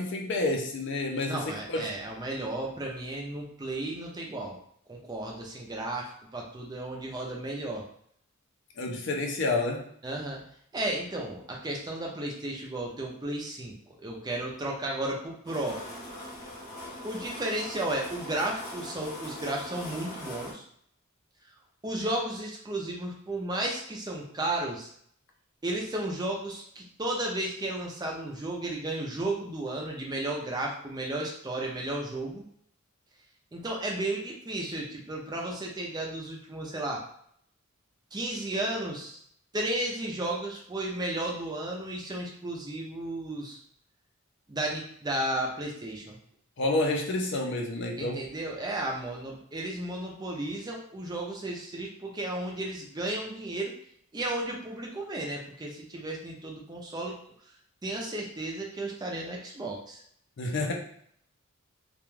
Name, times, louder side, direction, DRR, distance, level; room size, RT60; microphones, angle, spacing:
voice 1, 0.0-1.9 8.8-9.9 46.6-48.2 60.4-60.7, left 2 dB, 55° left, 2 dB, 0.5 m, -29 dB
voice 2, 1.3-4.6 4.9-7.9 10.0-10.4 10.7-15.8 17.0-20.6 21.8-24.9 25.6-32.4 33.5-37.0 38.1-39.2 39.5-43.6 44.5-46.2 48.0-53.7 54.1-57.2 57.8-60.0, right 1 dB, 20° right, -1 dB, 0.4 m, -33 dB
sound 1, 15.5-20.5, left 1 dB, 35° left, 0.9 m, -41 dB
2.4 x 2.2 x 3.1 m, 0.64 s
head